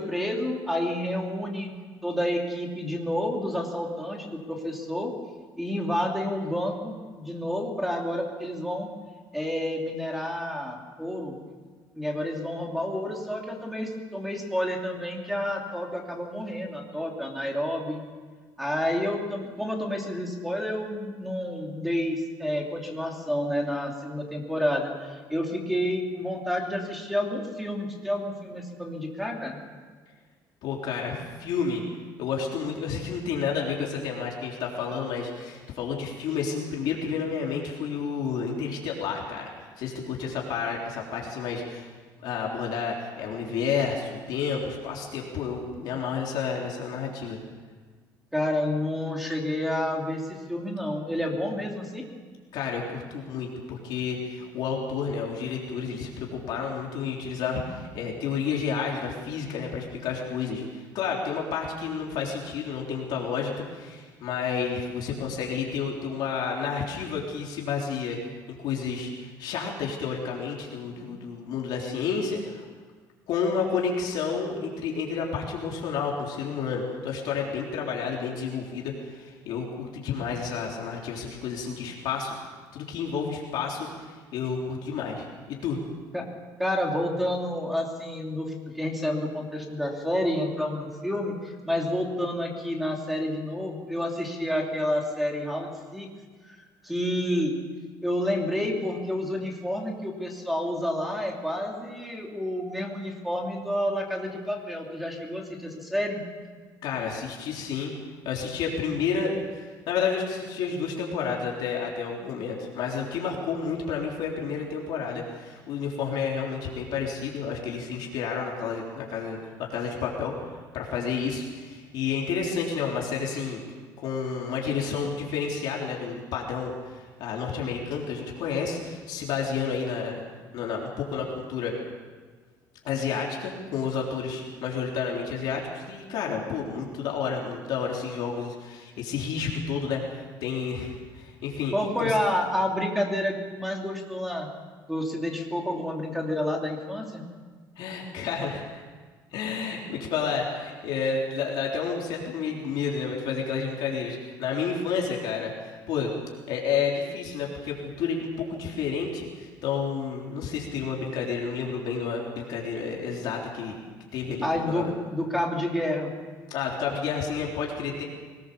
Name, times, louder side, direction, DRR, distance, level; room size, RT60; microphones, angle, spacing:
voice 1, 0.0-1.7 2.0-5.1 5.6-8.9 9.3-11.3 11.9-18.0 18.6-29.6 48.3-52.0 86.1-86.3 86.6-96.1 96.5-96.6 96.8-97.5 98.0-106.2 141.7-144.5 144.9-147.2 164.4-166.1, left 1 dB, ahead, 0 dB, 2.9 m, -29 dB
voice 2, 30.6-31.8 32.2-41.9 42.2-47.4 52.5-68.2 68.6-72.6 73.3-82.4 82.7-85.8 106.8-107.9 108.2-120.3 120.7-123.6 124.0-130.2 130.5-131.7 132.8-141.7 142.0-142.2 147.8-148.8 149.3-156.1 156.5-163.8 164.1-164.9 166.5-168.0, left 6 dB, 65° left, -1 dB, 3.7 m, -30 dB
22.5 x 19.5 x 7.1 m, 1.5 s
cardioid pair, 170°, 8 cm